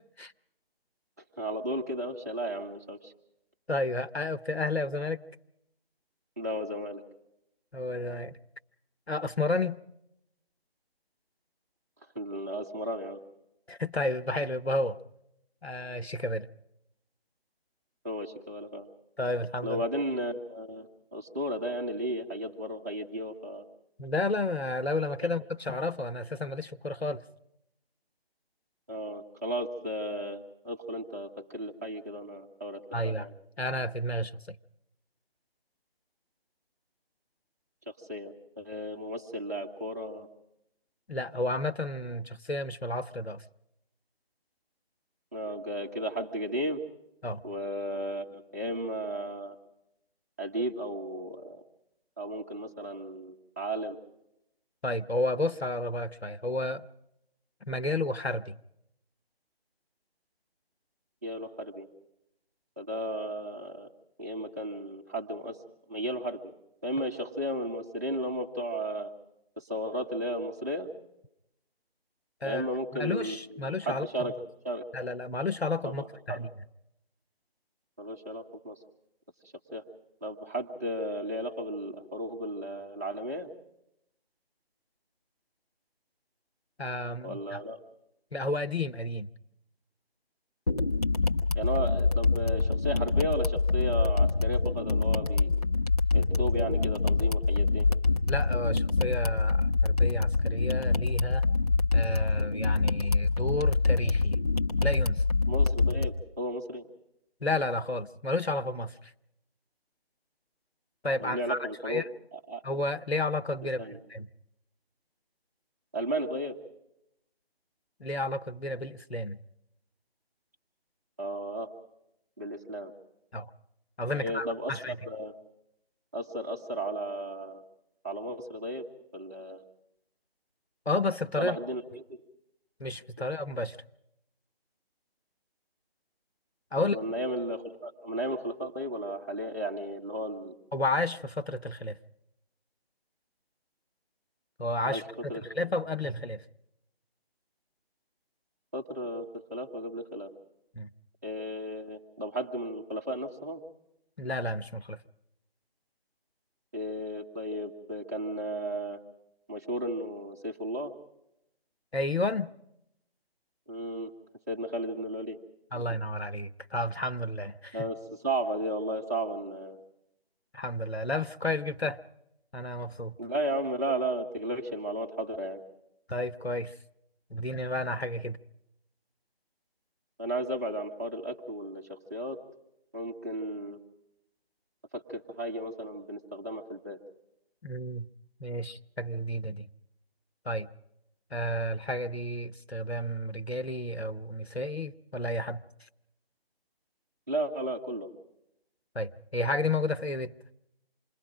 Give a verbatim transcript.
على طول كده أمشي؟ لا يا عم مش همشي. طيب أه، في اهلي او زمالك؟ لا هو زمالك. هو زمالك. أه، اسمراني؟ الأسمراني يعني. طيب يبقى حلو، يبقى هو آه شيكابالا. هو شيكابالا فعلا. طيب الحمد لو لله. بعدين آه، أسطورة ده يعني ليه حاجات بره وحاجات جوه ف ده لا، لولا ما كده ما كنتش اعرفه، انا اساسا ماليش في الكوره خالص. آه خلاص آه ادخل أنت فكر لي في حاجة كده أنا أحاول أفتكرها يعني. ايوه انا في دماغي شخصيه. شخصية آه ممثل لاعب كورة. لا هو عامه شخصيه مش من العصر ده اصلا. آه ك- كده حد قديم. اه. و يا إما أديب أو أو ممكن مثلا عالم. طيب هو بص على ربعك شويه، هو مجاله حربي. ياله حربي. فده يا إما كان حد مؤثر مجاله حربي، فإما شخصية من الممثلين اللي هم بتوع الثورات اللي هي المصرية، يا آه إما ممكن مالوش مالوش حد علاقه ب... شارك شارك لا لا لا مالوش علاقه طب بمصر تحديدا. ملوش علاقة بمصر، بس الشخصية. طب حد ليه علاقة بالحروب العالمية آم ولا لا. لا؟ لا هو قديم قديم. يعني هو طب شخصية حربية ولا شخصية عسكرية فقط اللي هو بي- بيكتب يعني كده تنظيم والحاجات دي؟ لا هو شخصيه حربيه عسكريه ليها آه يعني دور تاريخي لا ينسى. مصري؟ طيب هو مصري؟ لا لا لا خالص ملوش علاقة بمصر. طيب طب ليه علاقة هساعدك شوية. بالحروب؟ أ- أ- هو ليه علاقة كبيرة استنى. بالإسلام. ألماني طيب؟ ليه علاقة كبيرة بالإسلام. آه بالإسلام. أه أظن كده إيه طب عرفناها شوية أثر كده. أثر أثر على على مصر طيب في ال- أه بس صلاح بطريقة الدين الأيوبي؟ مش بطريقة مباشرة. أقول طب لك. من أيام الخلفاء من أيام الخلفاء طيب ولا حاليا يعني اللي هو ال- هو عاش في فترة الخلافة. هو عاش عايش في في فترة فترة الخلافة وقبل الخلافة. فترة الخلافة قبل الخلافة. مم. إيه طب حد من الخلفاء نفسهم؟ لا لا مش من الخلافة. إيه طيب كان آه، مشهور إنه سيف الله. أيوه. مم، سيدنا خالد بن الوليد. الله ينور عليك، طب الحمد لله. بس صعبة دي والله صعبة إن... الحمد لله، لا بس كويس جبتها، أنا مبسوط. لا يا عم لا لا ما تقلقش المعلومات حاضرة يعني. طيب كويس. اديني بقى أنا حاجة كده. أنا عايز أبعد عن حوار الأكل والشخصيات. ممكن أفكر في حاجة مثلا بنستخدمها في البيت. مم. ماشي حاجة جديدة دي. طيب آه الحاجة دي استخدام رجالي أو نسائي ولا أي حد؟ لا لا كله. طيب هي الحاجة دي موجودة في أي بيت؟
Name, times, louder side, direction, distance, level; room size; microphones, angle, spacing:
voice 1, 1.4-3.1 6.4-7.0 12.1-13.2 18.0-18.9 19.6-23.6 28.9-33.3 37.9-40.3 45.3-46.8 47.4-49.6 50.4-51.6 52.2-54.0 61.2-61.9 62.8-63.9 64.2-65.6 65.9-66.5 66.8-69.1 69.6-70.9 72.4-74.3 74.6-74.8 75.8-76.0 76.3-76.4 78.0-78.8 79.7-79.8 80.2-83.5 87.2-87.8 91.5-95.5 96.1-97.9 105.5-106.8 111.2-112.0 112.3-112.6 113.8-114.0 115.9-116.6 121.2-121.7 122.4-122.9 124.1-125.3 126.1-127.6 128.0-128.8 129.1-129.6 131.4-131.8 136.8-140.5 144.8-145.0 145.3-145.4 148.7-150.3 151.2-153.6 156.7-159.0 159.5-160.9 163.7-164.1 164.5-165.4 165.7-165.8 167.7-168.0 168.2-169.8 173.2-175.6 180.2-182.4 182.9-183.8 184.9-187.0 197.3-198.1, equal, 15° right, 1.3 m, -34 dB
voice 2, 3.7-5.2 7.7-8.3 9.1-9.8 13.7-15.0 15.6-16.5 19.2-19.8 24.0-27.2 32.9-33.3 33.6-34.6 41.1-43.4 47.2-47.4 54.8-56.9 57.6-58.6 72.4-72.7 73.0-74.3 74.9-76.5 86.8-87.6 88.3-89.3 98.3-101.5 101.9-104.4 104.8-105.2 107.4-108.9 111.0-111.6 111.8-112.1 112.6-114.3 118.0-119.4 123.3-123.5 124.0-124.9 130.9-131.6 132.8-133.8 136.7-137.0 140.7-142.0 144.6-146.4 150.7-150.9 154.2-155.0 161.9-162.5 165.7-167.8 170.5-172.0 172.5-173.2 176.1-176.7 177.3-178.4 187.6-188.1 188.4-189.7 190.4-190.7 191.3-195.6 198.9-200.3, left 1 dB, 80° left, 1.1 m, -31 dB
sound 1, 90.7-106.1, left 3 dB, 40° left, 1.1 m, -25 dB
27.5 x 21.5 x 5.1 m
figure-of-eight pair, 165°, 31 cm